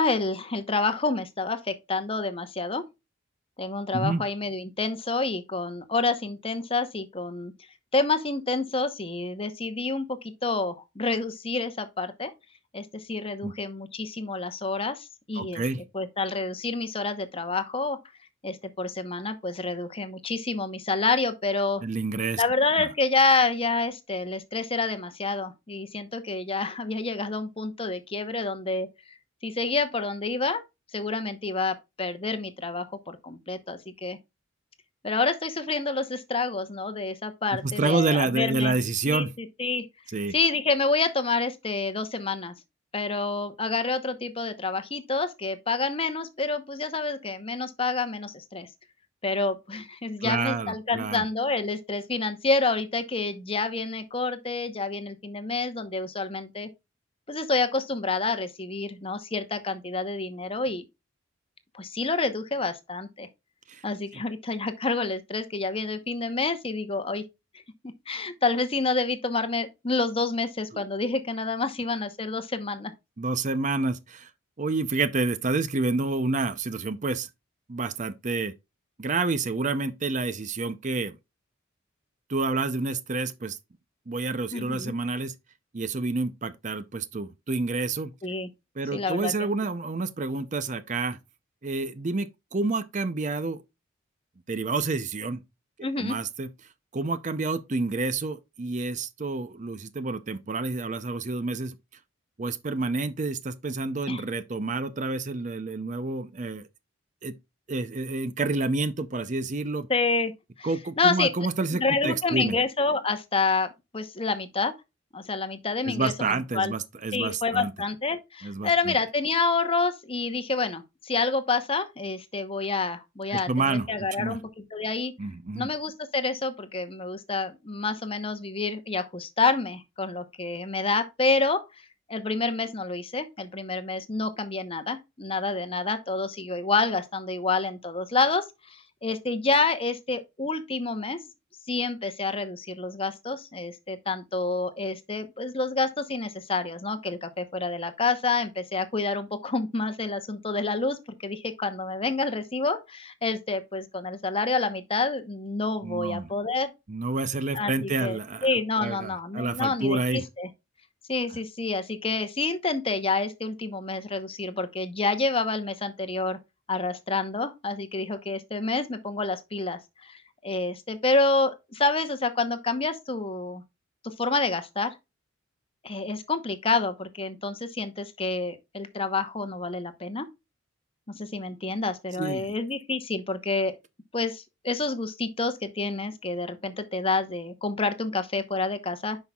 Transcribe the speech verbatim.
El el trabajo me estaba afectando demasiado. Tengo un trabajo Ujú. ahí medio intenso y con horas intensas y con temas intensos, y decidí un poquito reducir esa parte. Este, sí Mm. reduje muchísimo las horas y, este, Okey. pues, al reducir mis horas de trabajo, este, por semana, pues, reduje muchísimo mi salario, pero El la ingreso, verdad es claro. que ya ya, este, el estrés era demasiado, y siento que ya había llegado a un punto de quiebre donde si seguía por donde iba, seguramente iba a perder mi trabajo por completo, así que pero ahora estoy sufriendo los estragos, ¿no?, de esa Los parte de estragos de la de de la haberme sí, decisión. sí, sí. Sí. Sí, dije: "Me voy a tomar, este, dos semanas", pero agarré otro tipo de trabajitos que pagan menos, pero, pues, ya sabes que menos paga, menos estrés. Pero, pues, ya me está Claro, claro. alcanzando el estrés financiero ahorita que ya viene corte, ya viene el fin de mes, donde usualmente, pues, estoy acostumbrada a recibir, ¿no?, cierta cantidad de dinero y, pues, sí lo reduje bastante. Así que ahorita ya cargo el estrés que ya viene el fin de mes y digo: "Ay, tal vez sí no debí tomarme los dos meses cuando dije que nada más iban a ser dos semanas". dos semanas. Oye, fíjate, estás describiendo una situación, pues, bastante grave y seguramente la decisión que tú hablabas de un estrés, pues, voy a reducir horas Ujú. semanales y eso vino a impactar, pues, tu tu ingreso. Sí, sí, Pero la te voy a verdad hacer que alguna sí. unas preguntas acá. Eh, dime, ¿cómo ha cambiado, derivado de esa decisión que Ujú. tomaste, cómo ha cambiado tu ingreso? Y esto lo hiciste, bueno, temporal, y hablas algo así dos meses, ¿o es permanente? ¿Estás pensando en retomar otra vez el el el nuevo, eh, et e e encarrilamiento, por así decirlo? Sí. ¿Co co No, cómo sí, cómo está ese reduje contexto? mi Dime. ingreso hasta, pues, la mitad, o sea, la mitad de mi Es ingreso bastante, es mensual. bast es Sí, fue bastante, bastante, es pero mira, bastante. tenía ahorros y dije: "Bueno, si algo pasa, este, voy a voy a Echo tener que mano, echo agarrar un mano. poquito de ahí". Ujú, No ujú. me gusta hacer eso porque me gusta más o menos vivir y ajustarme con lo que me da, pero el primer mes no lo hice. El primer mes no cambié nada, nada de nada, todo siguió igual, gastando igual en todos lados. Este, ya este último mes sí empecé a reducir los gastos, este, tanto, este, pues, los gastos innecesarios, ¿no?, que el café fuera de la casa, empecé a cuidar un poco más el asunto de la luz, porque dije: "Cuando me venga el recibo, este, pues, con el salario a la mitad, no voy a No, poder". no voy a hacerle Así frente a que la a sí, no, no, a no, a la ni no, ni de factura ahí. chiste. Sí, sí, sí, así que sí intenté ya este último mes reducir, porque ya llevaba el mes anterior arrastrando, así que dije: "Okey, este mes me pongo las pilas". Este, pero, ¿sabes? O sea, cuando cambias tu tu forma de gastar, eh, es complicado, porque entonces sientes que el trabajo no vale la pena. No sé si me entiendas, pero Sí. es difícil porque, pues, esos gustitos que tienes, que de repente te das de comprarte un café fuera de casa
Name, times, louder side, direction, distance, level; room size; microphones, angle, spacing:
voice 1, 0.0-2.8 3.6-7.5 7.9-12.3 12.7-15.6 15.9-18.0 18.4-21.8 22.4-28.9 29.4-30.6 30.9-34.2 35.0-38.8 39.1-39.9 40.3-42.5 42.9-48.7 49.2-56.7 57.3-60.8 61.7-63.3 63.8-67.2 68.1-72.9 84.5-84.9 88.2-88.5 88.9-89.3 95.8-96.1 104.1-104.2 109.9-110.3 110.6-110.7 111.0-111.3 111.8-114.7 115.1-116.7 117.1-125.1 125.5-131.6 132.1-141.2 141.7-156.7 157.5-158.2 158.4-160.5 161.1-166.4 166.7-173.6 174.0-175.0 175.8-180.2 181.1-183.7 184.1-189.2, left 3 dB, 25° left, 0.9 m, -28 dB
voice 2, 3.9-4.2 13.4-13.5 15.4-15.8 21.8-22.4 22.8-22.9 37.6-39.3 40.1-40.3 50.2-51.2 63.7-63.8 64.1-64.2 70.7-70.8 73.2-74.3 74.6-77.3 77.7-78.5 79.0-81.2 82.3-83.6 84.1-85.3 85.7-88.1 88.8-91.2 91.6-93.6 94.5-95.4 96.0-96.5 96.9-101.8 102.4-106.7 107.2-107.3 107.7-109.9 110.6-112.6 115.8-117.7 118.4-119.0 123.3-123.9 124.2-124.4 125.2-125.7 155.8-156.3 156.9-158.5 158.8-160.2 182.2-182.6, right 3 dB, 35° right, 0.6 m, -29 dB
10.5 x 5.5 x 2.3 m
head